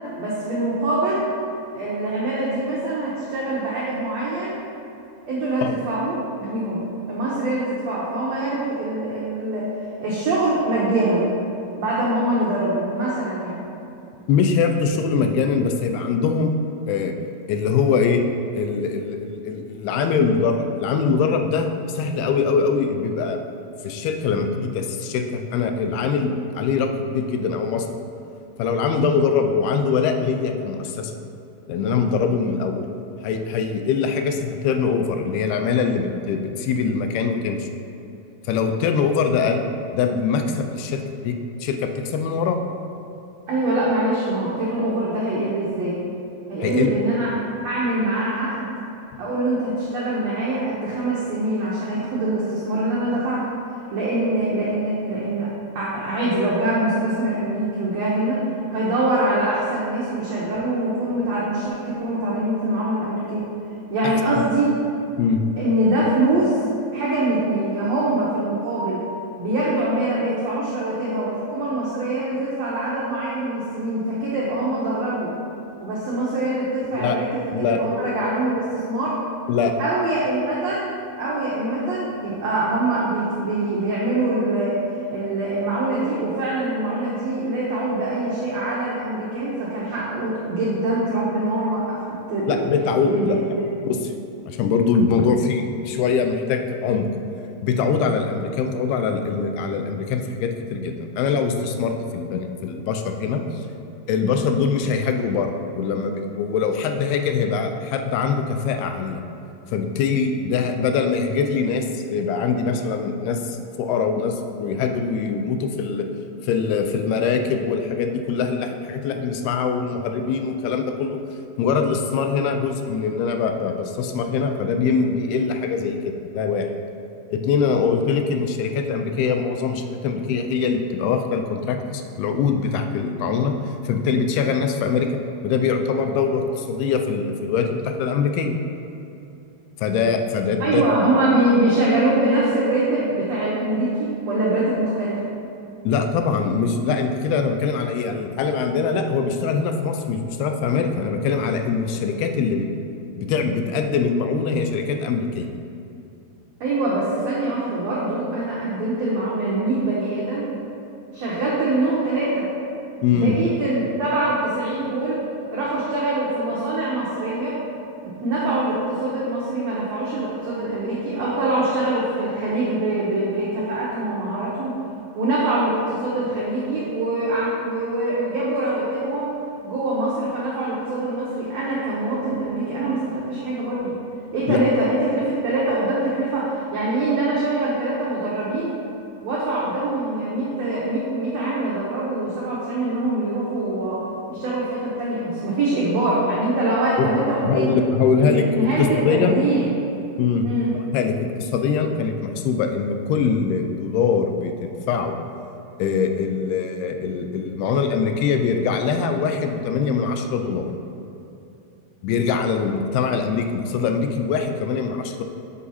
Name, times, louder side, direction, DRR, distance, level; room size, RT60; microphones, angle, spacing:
voice 1, 0.2-1.3 1.7-4.5 5.3-9.7 10.0-11.3 11.8-13.6 43.5-46.1 46.5-48.6 49.2-53.4 53.9-55.5 55.7-58.4 58.7-63.5 63.9-64.7 65.6-66.6 66.9-69.0 69.4-75.3 75.8-77.3 77.6-79.2 79.8-84.7 85.1-92.6 93.0-93.6 140.6-145.2 156.6-160.5 161.1-162.5 163.1-165.2 165.5-167.6 168.0-174.8 175.1-179.3 179.6-183.9 184.3-188.7 189.2-194.0 194.3-197.8 198.2-199.7 200.4-200.7, right 2 dB, 85° right, -6 dB, 1.5 m, -23 dB
voice 2, 14.3-16.6 16.9-17.1 17.5-18.2 18.5-23.4 23.8-27.9 28.6-31.1 31.7-32.9 33.2-37.7 38.4-39.6 39.9-42.6 46.6-46.9 64.0-64.1 65.2-65.4 77.0-77.2 77.5-78.1 79.5-79.7 92.5-93.4 93.9-94.0 94.5-97.1 97.6-103.4 104.1-109.2 109.7-116.1 116.4-121.2 121.6-126.7 127.3-133.5 133.8-138.6 139.8-140.8 145.9-152.7 153.2-155.5 163.0-163.4 184.5-184.6 197.0-197.1 197.4-199.4 200.2-200.5 200.9-205.2 205.8-210.7 212.0-215.2, left 5 dB, 85° left, 6 dB, 2.6 m, -23 dB
7.8 x 5.5 x 4.1 m, 2.7 s
omnidirectional pair, 4.5 m